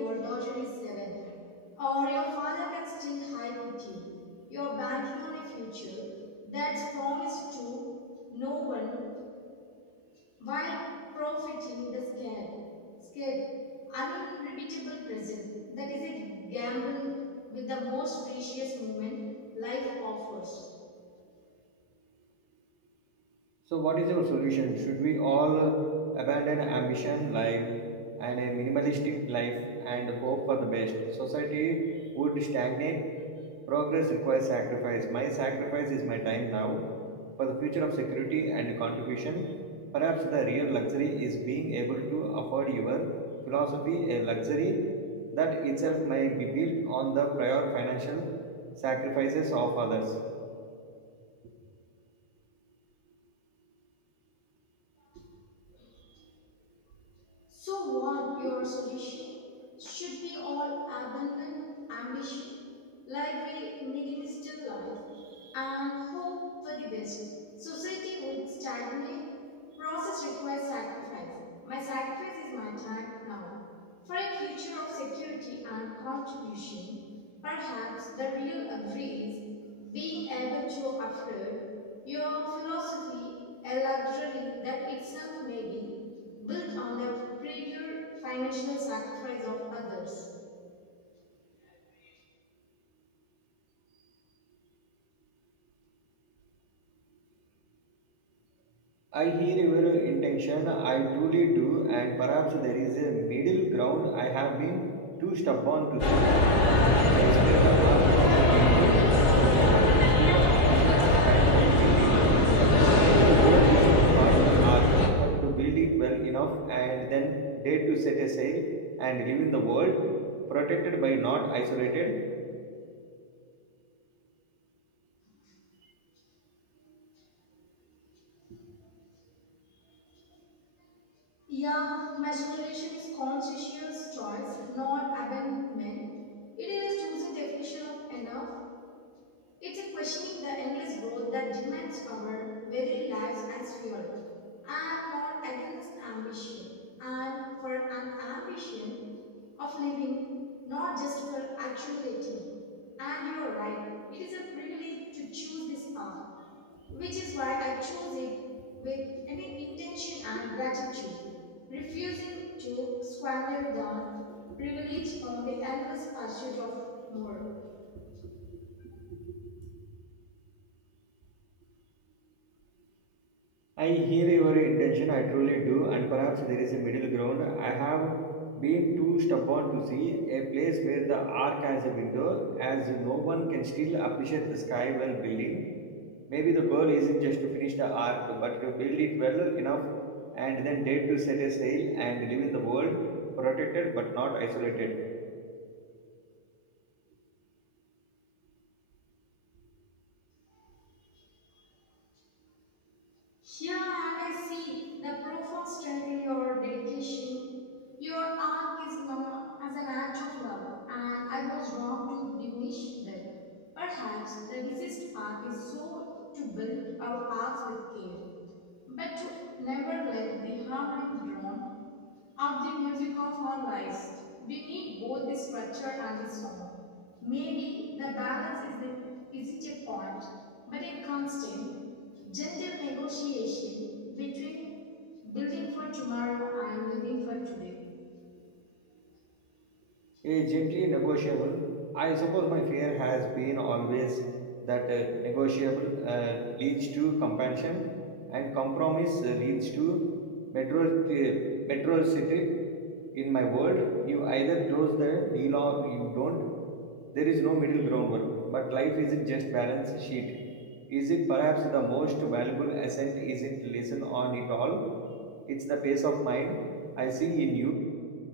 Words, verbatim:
Your daughter is seven, or your father can still hide with you. You're banking on a future that's promised to no one while profiting the scared, scared, unpredictable present. That is a gamble with the most precious moment life offers. So, what is our solution? Should we all abandon ambition, life, and a minimalistic life and hope for the best? Society would stagnate. Progress requires sacrifice. My sacrifice is my time now for the future of security and contribution. Perhaps the real luxury is being able to afford your philosophy, a luxury that itself may be built on the prior financial sacrifices of others. So, what your solution? Should we all abandon ambition, like a minimalistic life, and hope for the best? Society would stagnate. Process requires sacrifice. My sacrifice is my time now. For a future of security and contribution, perhaps the real luxury is being able to afford your philosophy, a luxury that itself may be built on the prior financial sacrifice of others. I hear your intention, I truly do, and perhaps there is a middle ground I have been too stubborn to see. Let's get the path of security over the pursuit of peace and well-being. Maybe the goal isn't to pass the ark, but to build it well enough and then dare to set a sail and live in the world, protected by not isolated. Yeah, my solution is conscious choice, not abandonment. It is choosing definition of enough. It's a questioning the endless growth that demands our very lives as fuel. I'm not against ambition. I'm for an ambition of living, not just for accumulating. And you're right, it is a privilege to choose this path, which is why I chose it with any intention and gratitude, refusing to squander the privilege on the endless pursuit of more. I hear your intention, I truly do, and perhaps there is a middle ground. I have been too stubborn to see a place where the arc has a window, as no one can still appreciate the sky while building. Maybe the goal isn't just to finish the arc, but to build it well enough and then dare to set a sail and live in the world, protected but not isolated. Yeah, and I see the profound strength in your dedication. Your arc is known as an act of love, and I was wrong to diminish that. Perhaps the wisest path is so to build our arcs with care, but to never let the harmonies drown out the music of our lives. We need both the structure and the song. Maybe the balance is the, isn't a point, but a constant, gentle negotiation between building for tomorrow and living for today. A gently negotiable. I suppose my fear has been always that uh, negotiable uh, leads to compassion and compromise uh, leads to metro, metrocity in my world. You either close the deal or you don't. There is no middle ground one. But life isn't just balance sheet. Is it perhaps the most valuable asset? Isn't listen on it all? It's the pace of mind I see in you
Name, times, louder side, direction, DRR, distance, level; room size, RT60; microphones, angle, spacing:
voice 1, 0.0-1.3 1.8-4.1 4.5-6.1 6.4-7.9 8.3-9.1 10.4-12.6 13.1-13.5 13.9-17.2 17.5-19.3 19.5-20.7 55.8-55.9 57.5-59.4 59.8-62.6 63.1-65.0 65.5-67.3 67.6-69.3 69.7-71.4 71.6-73.6 74.1-77.0 77.4-79.4 79.8-81.6 82.1-83.4 83.6-86.0 86.4-90.3 91.7-92.2 125.5-125.6 131.5-136.1 136.6-138.6 139.6-144.2 144.6-149.0 149.6-150.3 150.7-152.5 153.0-156.5 156.9-158.4 158.8-161.2 161.7-164.1 164.6-167.5 203.4-207.5 208.0-213.3 213.8-218.2 218.9-221.7 222.4-224.1 224.4-226.8 227.2-230.3 230.7-231.8 232.2-234.8 235.2-237.8, left 2 dB, 65° left, -7 dB, 7.0 m, -35 dB
voice 2, 23.7-25.8 26.1-27.7 28.2-31.8 32.1-33.0 33.7-36.8 37.4-39.5 39.9-43.1 43.5-44.8 45.3-48.2 48.8-50.2 58.4-58.5 59.8-59.9 65.4-65.5 99.1-104.8 105.2-106.4 106.9-112.3 113.0-118.7 119.0-120.0 120.5-122.2 156.9-157.0 169.2-169.3 173.8-178.2 178.6-185.6 186.3-189.9 190.3-193.0 193.4-195.0 240.2-241.6 241.9-244.2 244.6-247.8 248.3-250.1 250.5-252.5 253.1-256.4 257.1-260.3 260.9-264.8 265.5-266.6 267.0-267.7, right 3 dB, 85° right, 3 dB, 5.1 m, -28 dB
sound 1, 106.0-115.1, left 1 dB, 25° left, 3.1 m, -21 dB
29.5 x 27.0 x 5.7 m, 2.4 s
omnidirectional pair, 5.3 m